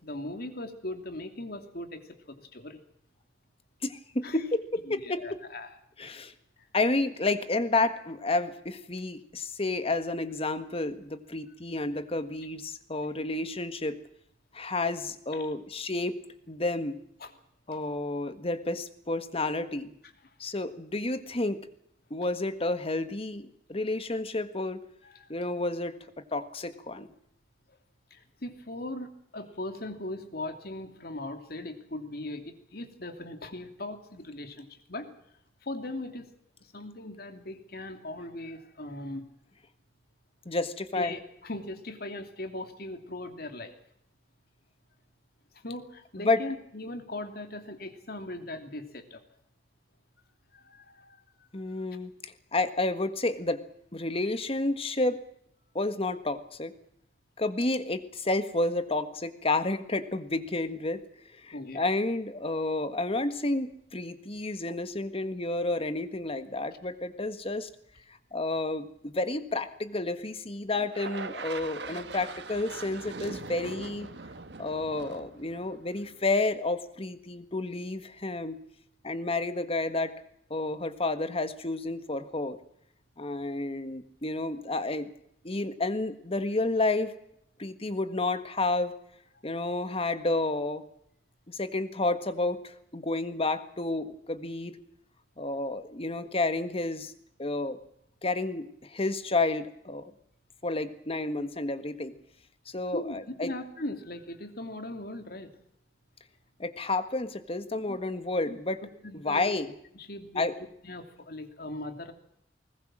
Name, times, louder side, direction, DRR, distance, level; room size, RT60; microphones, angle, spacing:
voice 1, 0.0-2.8 4.2-4.4 4.9-5.7 6.0-6.2 15.3-15.5 17.2-17.3 17.7-17.8 20.0-20.1 25.0-25.3 28.1-35.1 35.6-36.3 36.7-39.2 40.9-43.7 45.6-49.2 50.5-51.2 61.5-61.8 102.9-105.5 107.7-108.0 108.5-109.6 109.9-110.5 110.8-112.1, left 1 dB, 60° left, 7 dB, 2.8 m, -39 dB
voice 2, 3.8-5.2 6.0-6.3 6.7-14.0 14.5-16.2 16.5-17.0 17.7-19.9 20.4-21.6 22.1-24.8 25.3-25.9 26.3-27.1 40.4-41.1 46.2-46.4 51.5-52.1 52.5-53.6 53.9-55.2 55.7-56.7 57.4-61.0 61.4-67.7 68.3-74.1 74.6-78.6 79.0-80.1 80.5-82.6 83.2-85.1 85.4-87.1 87.6-88.9 89.4-90.8 91.5-94.7 95.4-97.1 97.4-97.8 98.2-100.1 100.6-102.1 102.7-103.5 106.6-108.8 109.1-109.7 110.3-110.5, left 2 dB, 35° left, 11 dB, 1.6 m, -30 dB
sound 1, 70.9-76.2, right 4 dB, 75° right, 1.5 m, -41 dB
20.5 x 20.0 x 7.6 m, 0.74 s
head